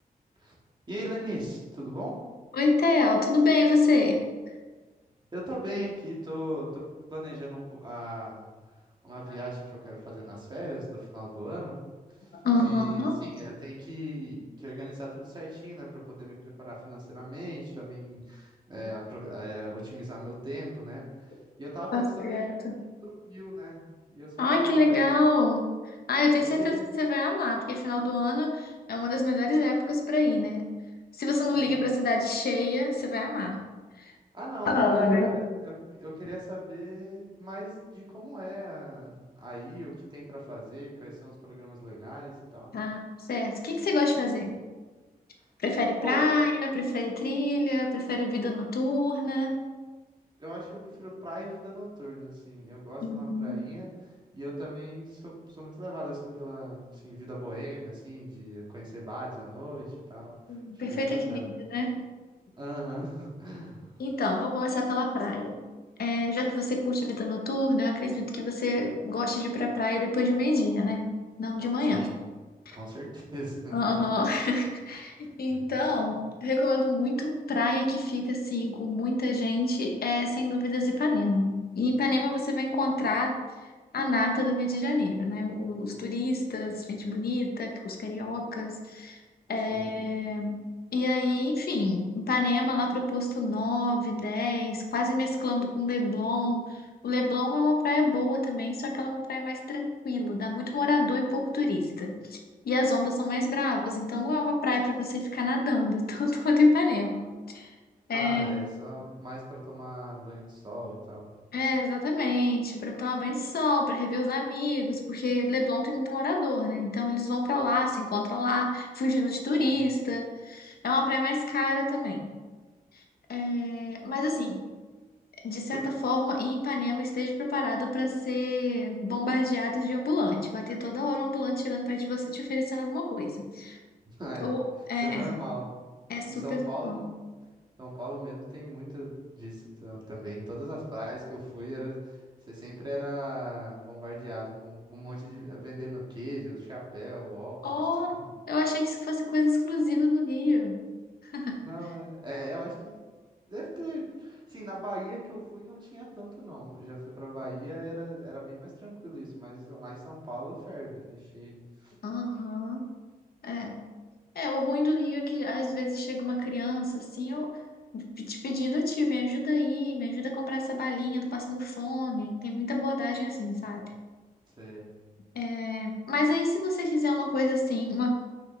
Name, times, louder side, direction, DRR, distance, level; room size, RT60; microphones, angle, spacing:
voice 1, 0.9-2.2 5.3-6.8 7.1-8.5 9.0-11.8 12.1-12.4 12.6-21.3 21.6-22.5 23.0-25.0 26.4-26.9 31.5-31.7 34.3-42.7 46.0-46.4 50.4-61.5 62.6-63.9 71.8-72.1 72.7-74.0 75.5-75.6 76.0-76.1 89.7-90.0 108.1-111.3 119.7-119.8 134.0-134.5 135.0-135.7 136.3-137.3 137.8-142.2 142.5-147.8 148.1-148.3 151.6-153.0 153.5-161.9 174.6-174.9, equal, 30° right, -4 dB, 1.9 m, -39 dB
voice 2, 2.5-4.3 9.3-9.4 12.3-13.2 18.7-18.9 21.9-22.8 24.4-30.7 31.1-33.6 34.0-34.1 34.6-35.6 42.7-44.6 45.6-49.6 53.0-53.7 60.5-62.0 64.0-65.6 66.0-71.1 71.4-72.1 72.7-72.8 73.7-83.7 83.9-89.2 89.5-102.4 102.6-107.3 107.5-107.7 108.1-108.8 111.5-122.3 122.9-123.0 123.3-124.6 125.4-133.8 134.4-134.6 134.9-135.3 136.1-137.1 147.6-148.2 148.5-150.8 151.2-151.6 162.0-162.9 163.4-163.8 164.3-167.6 167.9-173.9 175.3-178.1, left 2 dB, 90° left, 2 dB, 0.9 m, -28 dB
5.9 x 5.6 x 3.3 m, 1.3 s
wide cardioid pair, 105°, 15 cm